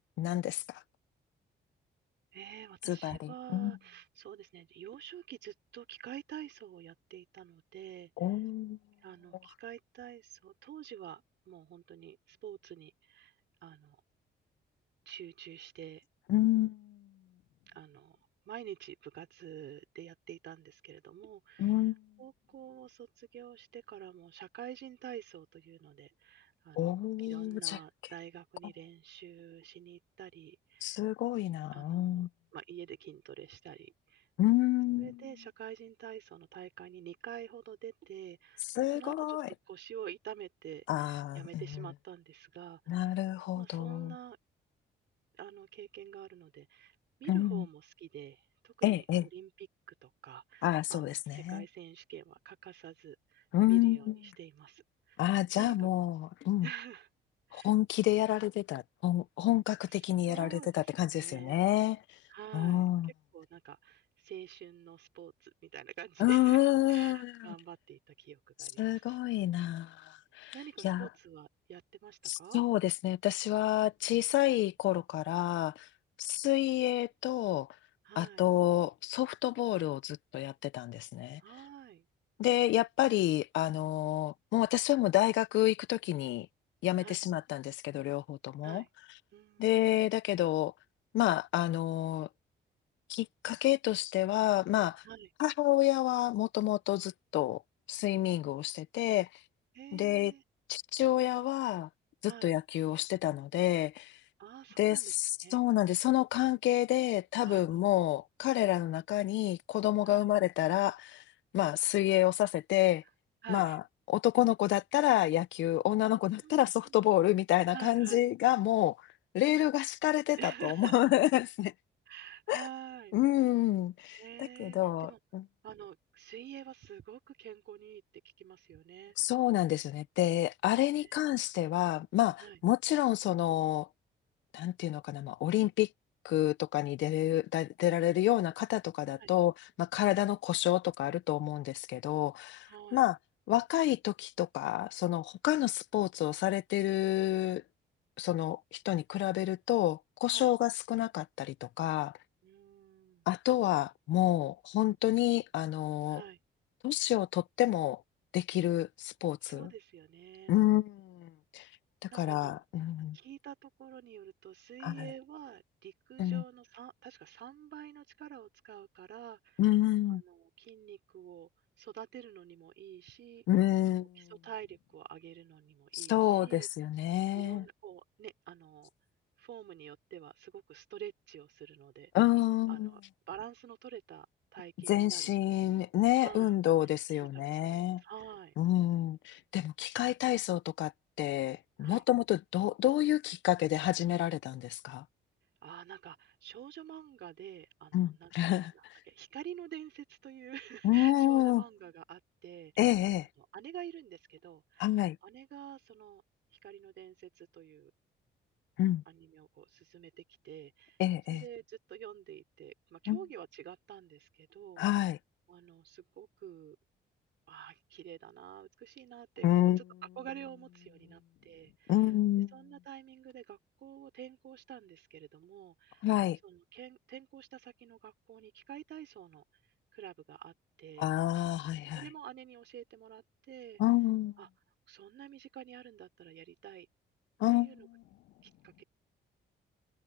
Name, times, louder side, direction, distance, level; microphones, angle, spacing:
voice 1, 0.2-0.6 2.9-3.2 3.5-3.8 8.2-8.8 16.3-17.0 21.6-22.0 26.8-27.8 30.8-32.3 34.4-35.1 38.8-39.5 40.9-41.6 42.9-44.1 47.3-47.7 48.8-49.2 50.6-51.6 53.5-54.1 55.2-56.7 57.5-62.0 62.5-63.1 66.2-67.5 68.6-70.5 70.8-71.1 72.2-75.9 76.2-77.7 78.2-81.4 82.4-86.5 86.8-88.8 89.6-90.7 91.1-92.3 93.1-95.0 95.4-97.6 97.9-99.3 99.9-100.3 100.7-101.9 102.2-104.1 104.8-111.2 111.5-113.0 113.5-113.8 114.1-119.0 119.3-121.7 122.5-122.7 123.1-124.2 124.6-125.4 129.2-133.9 134.5-135.9 136.2-139.5 139.8-143.2 143.5-147.6 148.2-152.1 153.3-156.2 156.8-158.0 158.3-159.7 160.5-161.7 162.0-163.2 164.8-165.1 166.2-166.4 169.6-170.2 173.5-174.1 175.9-177.7 182.1-182.9 184.9-188.0 188.6-190.9 191.2-195.0 197.9-198.7 200.8-201.6 202.8-203.3 204.8-205.2 208.8-209.0 211.0-211.4 213.1-213.2 214.8-215.2 219.4-219.8 221.9-222.5 226.0-226.4 231.0-232.0 233.8-234.3 237.4-237.7, left 15 dB, 85° left, 0.6 m, -29 dB
voice 2, 2.3-8.4 9.0-13.3 13.6-14.0 15.1-16.0 17.7-18.2 18.5-21.8 22.2-31.0 31.7-34.3 35.0-43.1 43.5-44.4 45.4-55.2 55.5-55.9 56.6-57.1 57.5-57.7 60.2-61.6 62.3-62.9 63.3-69.2 70.5-72.6 78.0-78.4 81.4-82.1 87.0-87.2 88.6-88.9 89.3-89.8 95.0-95.3 99.7-100.4 102.2-102.6 104.4-105.6 107.4-107.6 110.1-110.3 113.4-113.8 116.3-116.9 117.7-118.2 120.4-121.0 122.1-123.2 124.1-125.2 125.6-128.0 128.4-129.2 130.9-131.1 132.4-132.6 139.2-139.3 140.2-140.4 142.7-143.0 150.3-150.5 152.4-153.3 156.1-156.4 159.5-160.5 162.1-162.5 163.1-169.6 170.1-171.5 171.8-173.5 174.2-176.7 177.3-178.9 179.4-182.1 182.7-183.0 183.3-184.3 184.5-185.3 185.6-185.8 186.2-186.5 187.1-188.5 191.8-192.0 195.6-198.3 198.7-202.7 203.4-204.9 205.2-206.2 206.5-207.9 209.1-211.0 211.3-214.8 215.5-216.8 217.5-219.7 220.2-222.0 222.5-226.0 226.4-229.4 229.9-231.1 231.9-233.8 234.4-234.5 234.9-236.9 237.5-237.9 238.4-238.8, right 11 dB, 70° right, 5.3 m, -48 dB
cardioid pair, 120°, 19 cm